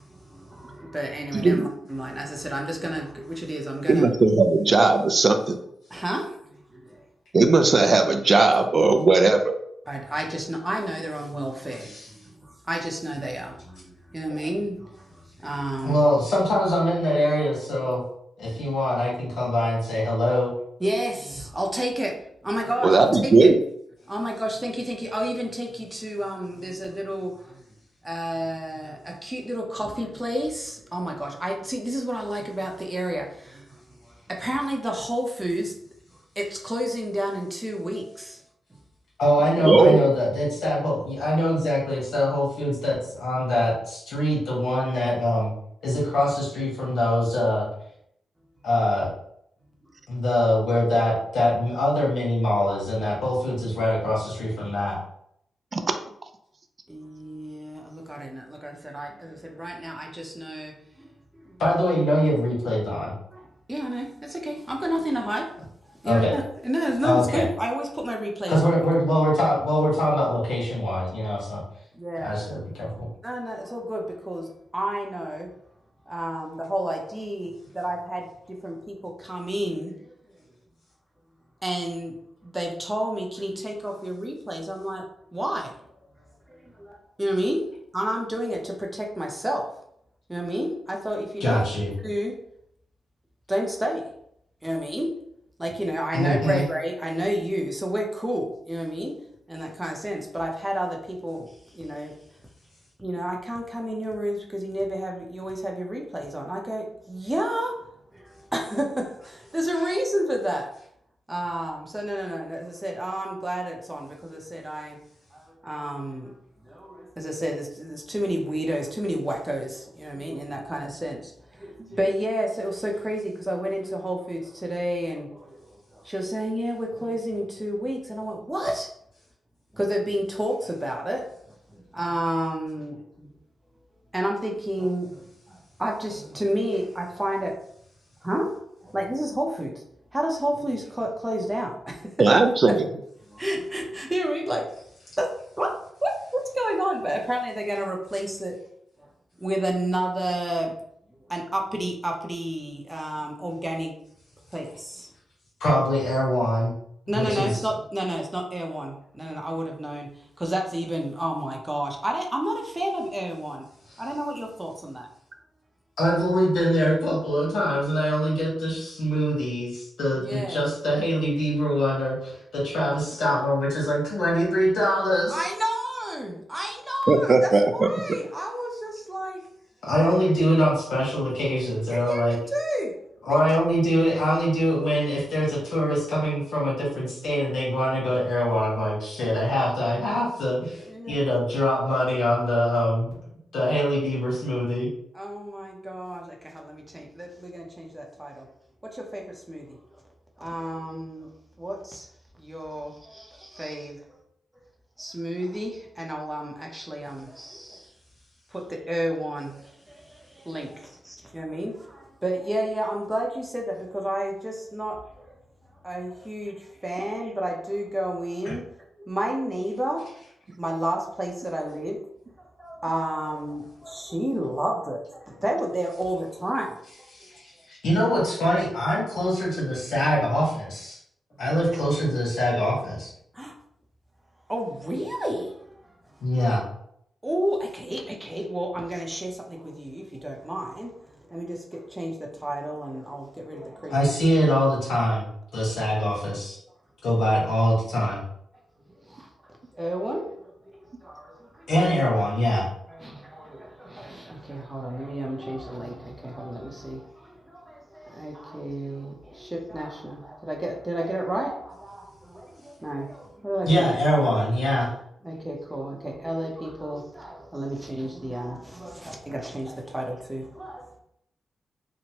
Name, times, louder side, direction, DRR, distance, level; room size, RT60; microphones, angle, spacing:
voice 1, 0.0-4.1 5.9-7.0 9.9-16.0 17.8-17.9 18.5-18.6 20.8-23.5 24.1-27.6 28.0-35.7 36.1-38.4 56.9-61.1 61.4-61.6 63.3-65.6 65.8-68.8 71.9-72.4 73.2-75.5 76.1-80.1 81.6-82.2 82.4-85.1 85.3-85.8 86.5-89.7 90.3-91.6 92.0-92.4 93.5-94.1 94.6-95.1 95.6-99.2 99.5-102.1 103.0-110.7 111.3-115.0 115.3-116.3 116.7-128.9 129.7-133.3 134.1-137.6 138.2-138.5 138.8-139.8 140.1-142.3 142.7-142.8 143.3-144.7 145.2-148.6 149.0-149.1 149.4-150.8 151.3-153.9 154.5-155.1 157.1-160.1 160.4-163.7 164.0-165.1 170.2-170.6 175.3-179.4 181.9-183.0 183.3-183.4 190.8-191.2 195.1-198.5 198.8-199.8 200.4-201.3 201.6-202.1 202.4-204.2 205.0-207.9 208.5-215.4 215.8-218.7 218.9-220.2 220.6-222.0 222.4-227.1 233.3-233.6 234.5-236.2 237.2-244.1 249.1-251.7 252.9-263.9 265.2-271.0, right 1 dB, 15° right, 0 dB, 0.7 m, -31 dB
voice 2, 1.3-1.7 3.9-5.6 7.3-9.6 22.8-23.6 39.6-40.0 55.7-55.8 142.2-142.9 177.1-177.9, right 3 dB, 45° right, 6 dB, 0.3 m, -18 dB
voice 3, 15.8-18.0 18.4-20.5 39.2-45.5 45.8-47.6 48.6-49.1 50.1-55.0 61.6-63.1 66.0-66.3 67.0-67.4 68.5-71.6 72.2-73.1 91.4-91.9 96.1-96.6 155.6-156.7 157.1-157.5 166.0-175.3 179.8-182.3 183.3-190.8 191.1-193.1 193.5-194.9 227.1-227.3 227.7-231.0 231.4-233.1 236.2-236.6 243.9-246.6 247.0-248.2 251.7-252.7 263.7-264.9, equal, 85° left, -5 dB, 1.1 m, -23 dB
2.9 x 2.1 x 2.8 m, 0.71 s
cardioid pair, 70°, 0 cm